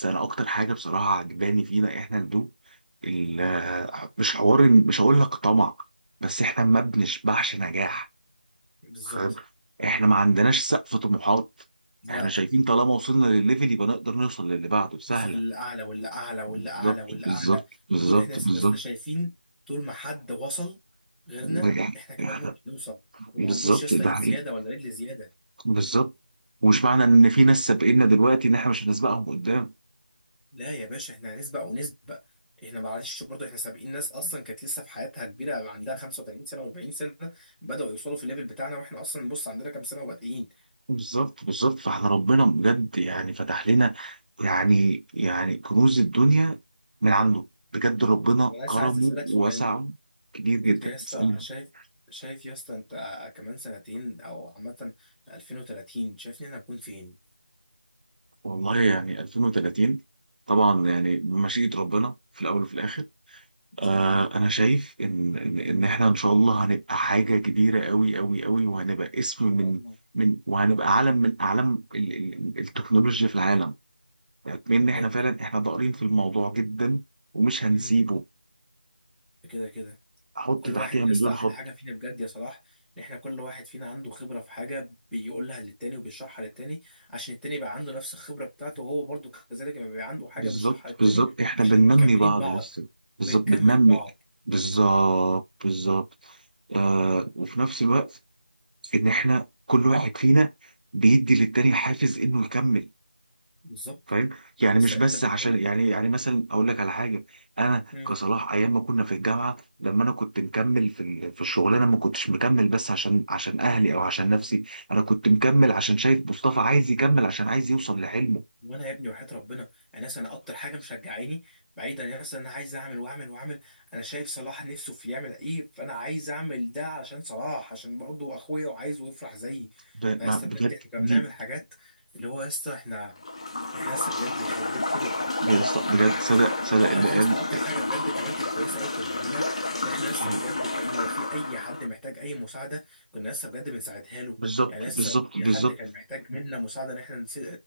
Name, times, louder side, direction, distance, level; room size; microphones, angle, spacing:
voice 1, 0.0-2.5 3.0-5.7 6.2-8.1 9.1-9.3 9.8-11.5 12.1-15.4 16.6-16.9 17.2-17.6 17.9-18.8 21.4-21.9 22.2-22.5 23.4-24.4 25.6-26.1 26.6-29.7 40.9-46.6 47.0-47.4 47.7-49.9 50.3-50.8 51.1-51.4 58.4-60.0 60.5-63.1 63.8-69.8 70.1-73.7 74.4-77.0 77.3-78.2 80.4-81.5 90.4-90.7 91.0-92.6 93.2-94.0 94.5-96.4 96.7-98.1 98.9-100.5 100.9-102.9 104.1-107.2 107.6-118.4 130.0-130.7 131.0-131.3 135.4-137.6 140.2-140.4 144.4-145.7, right 3 dB, 60° right, 0.4 m, -23 dB
voice 2, 8.8-9.2 12.0-12.3 15.1-17.6 18.0-19.3 19.7-20.8 21.3-21.7 21.9-23.0 23.3-25.3 30.5-32.2 32.6-40.5 48.5-49.7 50.6-51.7 52.1-57.2 63.9-64.2 69.5-69.9 74.9-75.1 77.7-77.9 79.4-79.9 80.6-82.6 83.0-91.2 91.6-92.6 93.2-94.1 94.5-94.6 103.6-104.0 104.8-105.7 107.9-108.1 118.6-119.7 119.9-133.1 133.7-135.1 136.9-144.4 144.7-147.6, equal, ahead, 0.7 m, -35 dB
sound 1, 133.2-141.9, left 2 dB, 35° left, 0.4 m, -29 dB
3.2 x 2.3 x 2.3 m
figure-of-eight pair, 170°, 5 cm